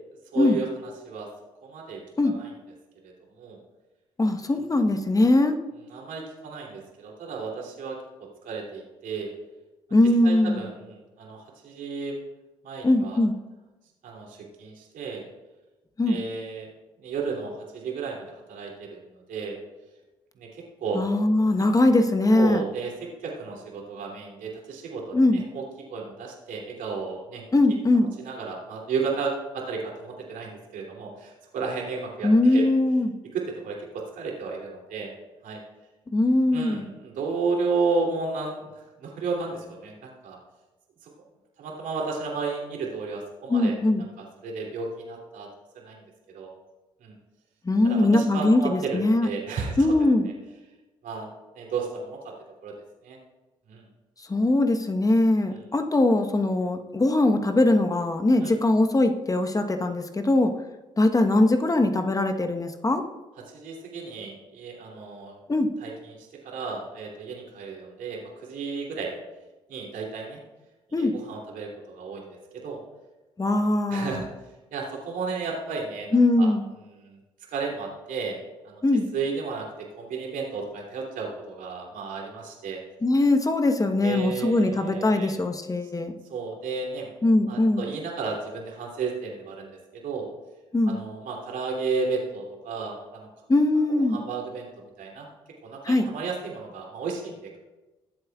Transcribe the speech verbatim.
そういううん。話はそこまで聞かうん。ないんですけれども、あ、うん、そうなんですね。うん、あんまり聞かないんですけど、ただ私は結構疲れていて、ま、うー実際多分、ん。うん、あの、はちじまえには、うんうん。あの、出勤して、うん。ええ、夜のはちじぐらいまで働いてるので、ね、結構ああ、長いですね。そう、で、接客の仕事がメインで、立ち仕事でね、うん。大きい声も出して、笑顔をね、うんき保うん。ちながら、ま、夕方あたりから保ててないんですけれども、そこら辺ね、うまくうーやってん。いくってところで結構疲れてはいるので、はい。うーん。うん、同僚もなん同僚なんでしょうね。なんか、そそこたまたま私の周りにいる同僚はそこまで、うんうん。なんかそれで病気になったとかそういうのないんですけど、うん。ただうーん、皆さん元気私は溜まってですね。るので、うそうですん。ね。まあ、ね、どうしたものかってところですね。うん。そうですね。うん。あと、その、ご飯を食べるのがね、うん。時間遅いっておっしゃってたんですけど、だいたい何時ぐらいに食べられてるんですか？はちじ過ぎに家あの、うん。退勤してから、えっと、家に帰るので、ま、くじぐらいにだいたいね、え、ごうん。飯を食べることが多いんですけど、わあ。いや、そこもね、やっぱりね、なんか、うん。うーん、疲れもあって、あの、自うん。炊ではなくてコンビニ弁当とかに頼っちゃうことが、まあ、ありまして、ね、そうですよね。もうすぐに食べたいでしょうし。そう、でね、うんまあ、ちょっとうん。言いながら自分で反省点ではあるんですけど、うん。あの、まあ、唐揚げ弁当とか、あの、かうーん。ハンバーグ弁当みたいな、結構お腹にはい。溜まりやすいものが、ま、美味しいんで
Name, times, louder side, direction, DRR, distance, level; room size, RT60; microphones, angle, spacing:
voice 1, 0.3-1.3 1.6-2.5 3.0-3.1 3.4-3.6 5.9-8.0 8.4-9.3 10.2-12.1 12.6-13.2 14.0-15.2 16.1-16.7 17.0-19.0 19.3-19.6 20.4-21.0 22.3-22.9 23.2-25.6 25.9-27.4 28.2-32.6 33.6-35.1 35.4-35.6 36.5-38.7 39.0-40.4 41.6-43.7 44.2-45.5 45.7-46.0 46.3-46.5 47.0-47.1 47.8-50.0 51.0-51.3 51.5-52.3 52.6-52.7 53.0-53.2 53.7-53.8 58.4-58.5 63.5-65.3 65.8-69.1 69.7-70.4 71.0-72.4 72.6-72.8 73.9-74.3 74.7-76.1 76.4-76.5 77.0-77.2 77.5-78.4 78.6-78.8 79.1-79.7 79.9-82.8 84.0-85.3 86.3-87.1 87.5-90.3 90.8-93.3 94.1-95.3 95.6-97.6, right 4 dB, 65° right, -2 dB, 2.9 m, -33 dB
voice 2, 4.2-5.6 9.9-10.7 12.8-13.4 16.0-16.2 20.9-22.6 25.1-25.4 27.5-28.1 32.2-33.1 36.1-36.9 43.5-44.1 47.6-49.3 49.8-50.3 54.3-60.5 61.0-63.0 65.5-65.7 70.9-71.1 73.4-74.2 76.1-76.6 78.8-79.1 83.0-86.1 87.2-87.9 90.7-91.0 93.5-94.2 95.8-96.1, left 2 dB, 25° left, 6 dB, 1.2 m, -21 dB
21.5 x 7.8 x 2.4 m, 1.1 s
hypercardioid pair, 45°, 15 cm